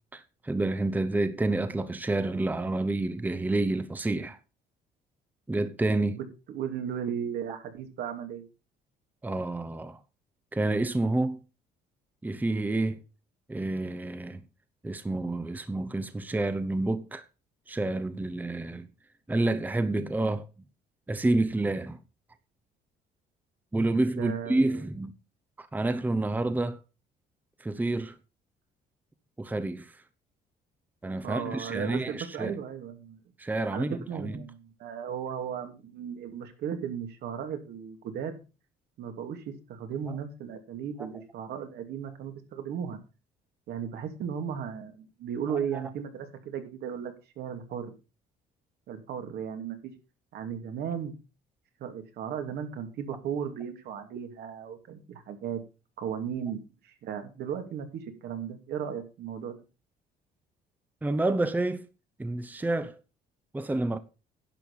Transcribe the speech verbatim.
خد بالك انت ازاي التاني اطلق الشعر العربي الجاهلي الفصيح. جه التاني. وال- وال- والحديث بقى عمل ايه؟ اه كان اسمه فيه ايه, إيه اسمه اسمه كان اسمه الشاعر ابن بوك. شاعر لل- قال لك احبك اه اسيبك لا. بولو بيف ده بولو بيف هناكله النهارده فطير وخريف. انا ما فهمتش اه يعني بس ايه بس الش- ايوه ايوه. شاعر على عميق فكرة عميق. آه، هو هو مشكلة إن الشعراء الجداد ما بقوش يستخدموا نفس الأساليب اللي الشعراء القديمة كانوا بيستخدموها. يعني بحس إن هم ه- بيقولوا إيه، يعني في مدرسة كده جديدة يقول لك الشعر الحر. الحر يعني ما فيش. يعني زمان الش- الشعراء زمان كان في بحور بيمشوا عليها، وكان في حاجات قوانين في الشعر. دلوقتي ما فيش الكلام ده. إيه رأيك في الموضوع ده؟ انا النهارده شايف ان الشعر وصل لمرحله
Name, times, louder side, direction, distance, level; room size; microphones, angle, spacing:
voice 1, 0.1-4.4 5.5-6.2 9.2-10.0 10.5-11.4 12.2-13.0 13.5-14.4 14.8-17.2 17.7-18.9 19.3-20.4 21.1-22.0 23.7-25.1 25.6-26.8 27.6-28.2 29.4-29.9 31.0-32.5 33.4-34.4 45.5-45.6 61.0-61.9 62.2-62.9 63.5-64.0, right 2 dB, 10° right, 0.8 m, -29 dB
voice 2, 6.2-8.4 24.1-24.9 31.2-33.2 33.7-38.4 39.0-43.0 43.7-47.9 48.9-49.9 50.3-51.1 51.8-55.6 56.0-59.6, right 8 dB, 70° right, 2.5 m, -36 dB
11.0 x 6.8 x 5.4 m
cardioid pair, 110°, 17 cm